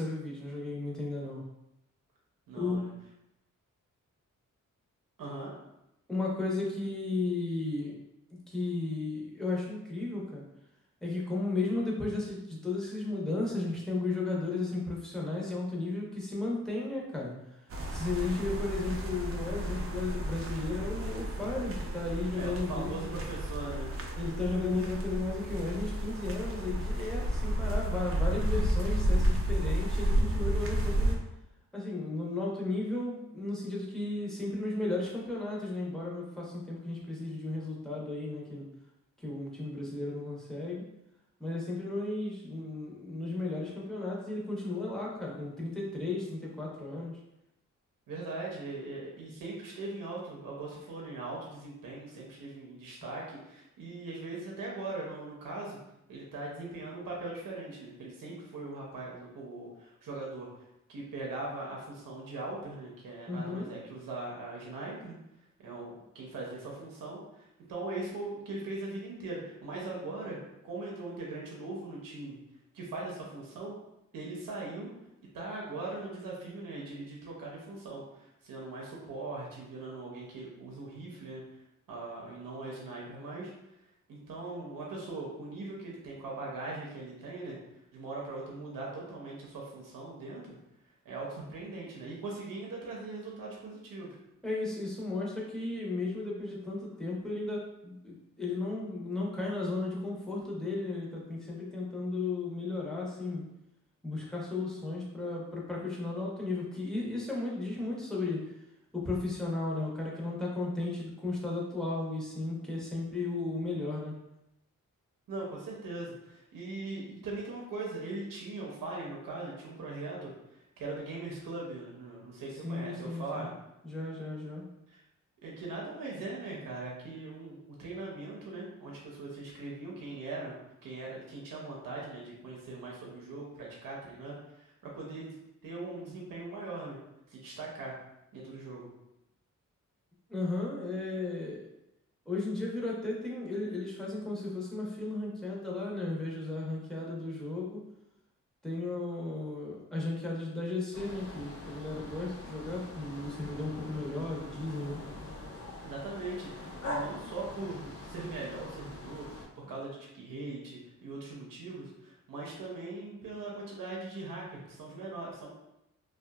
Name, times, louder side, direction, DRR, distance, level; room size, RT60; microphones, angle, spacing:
voice 1, 0.0-1.4 2.5-3.0 6.1-8.0 8.3-10.4 11.0-17.3 17.9-23.2 24.2-31.2 31.7-38.6 39.2-40.9 41.4-47.1 63.3-63.7 94.4-103.4 104.0-108.5 108.9-114.1 122.6-123.5 123.8-124.7 140.3-141.6 142.3-147.8 148.6-155.0, left 2 dB, ahead, -4 dB, 0.7 m, -34 dB
voice 2, 2.5-2.9 5.2-5.5 22.3-23.9 48.1-55.8 56.1-60.5 60.9-65.2 65.6-72.4 72.7-73.8 74.1-74.9 75.3-81.4 81.9-83.5 84.1-87.6 87.9-90.6 91.0-94.2 115.3-123.5 124.9-125.0 125.4-130.6 130.8-135.4 135.6-137.0 137.3-138.0 138.3-138.9 155.8-165.5, right 2 dB, 90° right, -3 dB, 0.6 m, -40 dB
sound 1, 17.7-31.2, equal, 45° right, 0.4 m, -31 dB
sound 2, 150.9-159.5, left 1 dB, 50° left, 0.6 m, -43 dB
2.7 x 2.3 x 2.2 m, 0.87 s
cardioid pair, 85°, 32 cm